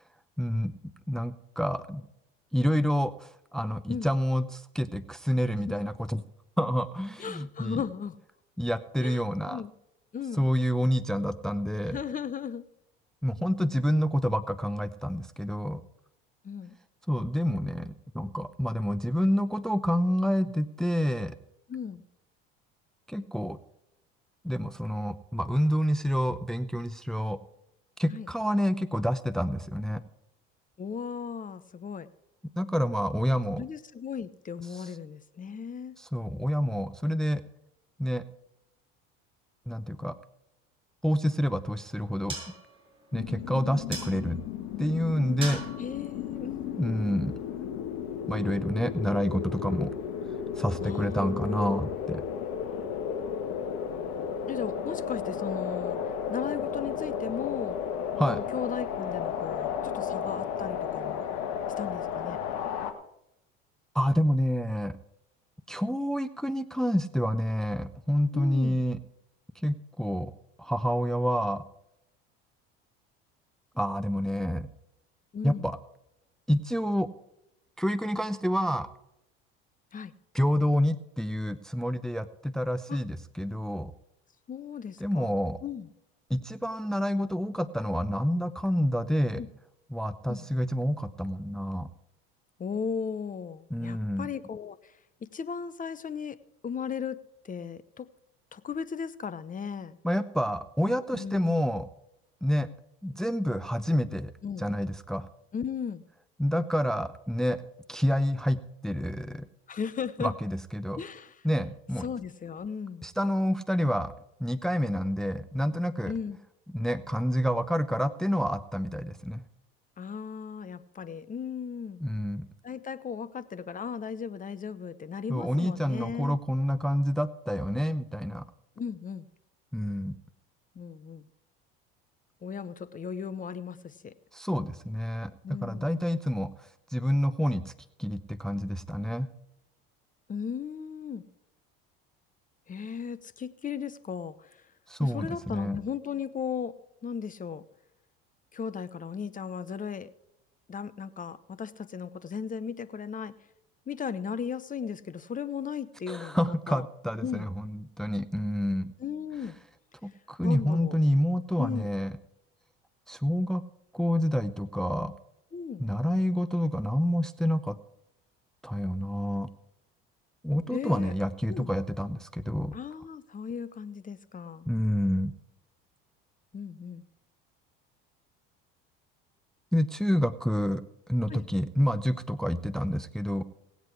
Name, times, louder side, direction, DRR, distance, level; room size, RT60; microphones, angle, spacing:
voice 1, 0.4-0.7 1.1-2.0 2.5-6.2 6.6-7.8 8.6-9.6 10.3-12.0 13.2-15.8 17.1-21.4 23.1-23.6 24.4-27.4 28.0-30.0 32.6-33.6 34.7-34.9 36.0-37.4 38.0-38.2 39.7-40.2 41.0-42.4 43.1-44.4 44.8-45.6 46.8-47.3 48.3-49.9 50.6-52.2 58.2-58.4 63.9-65.0 65.7-69.0 69.6-70.3 70.6-71.6 73.8-74.7 75.4-75.8 76.5-77.1 77.8-78.9 80.3-83.9 85.0-85.6 86.3-89.4 89.9-91.9 93.7-94.3 100.0-101.9 102.4-102.7 103.0-104.3 104.6-105.3 106.4-107.6 107.9-109.5 110.2-111.0 111.4-112.1 113.0-114.1 114.4-116.1 116.7-119.4 122.0-122.5 125.3-128.4 129.7-130.1 134.3-136.5 136.9-137.7 138.0-139.3 144.9-145.8 156.1-158.9 160.0-162.1 163.1-163.6 163.9-165.1 165.8-167.8 168.6-169.5 170.4-172.7 174.7-175.3 179.7-180.8 181.1-183.4, equal, ahead, 13 dB, 0.7 m, -28 dB
voice 2, 7.2-8.2 9.0-9.2 9.5-9.7 10.1-10.5 11.9-12.6 16.4-16.8 21.7-22.0 28.1-28.3 30.8-32.1 33.6-36.0 43.3-43.5 45.8-47.0 50.8-51.9 54.5-57.8 58.3-61.2 61.8-62.4 68.3-68.8 75.3-75.7 79.9-80.1 82.9-83.0 84.5-85.3 85.6-85.9 89.4-89.5 90.3-90.5 92.6-94.9 95.2-96.4 96.6-97.2 97.4-98.1 98.5-100.0 101.1-101.6 104.4-104.7 105.5-106.0 109.7-110.3 110.9-111.4 112.0-113.0 116.1-116.4 120.0-122.0 122.6-126.4 128.8-129.3 130.8-131.3 132.4-134.1 135.4-135.9 140.3-141.2 142.7-144.6 145.0-146.7 147.0-147.6 148.5-150.1 150.7-153.3 153.9-156.8 157.2-157.5 159.0-159.6 160.4-161.0 161.6-161.9 165.5-165.8 170.7-171.1 171.5-171.7 172.7-174.7 176.5-177.0 181.3-181.5, left 7 dB, 30° left, 16 dB, 0.9 m, -36 dB
rock on metal post, 41.1-47.5, right 3 dB, 20° right, 6.5 m, -44 dB
sound 1, 43.1-62.9, left 8 dB, 65° left, 1.6 m, -34 dB
18.0 x 8.2 x 4.7 m, 0.83 s
hypercardioid pair, 85°, 29 cm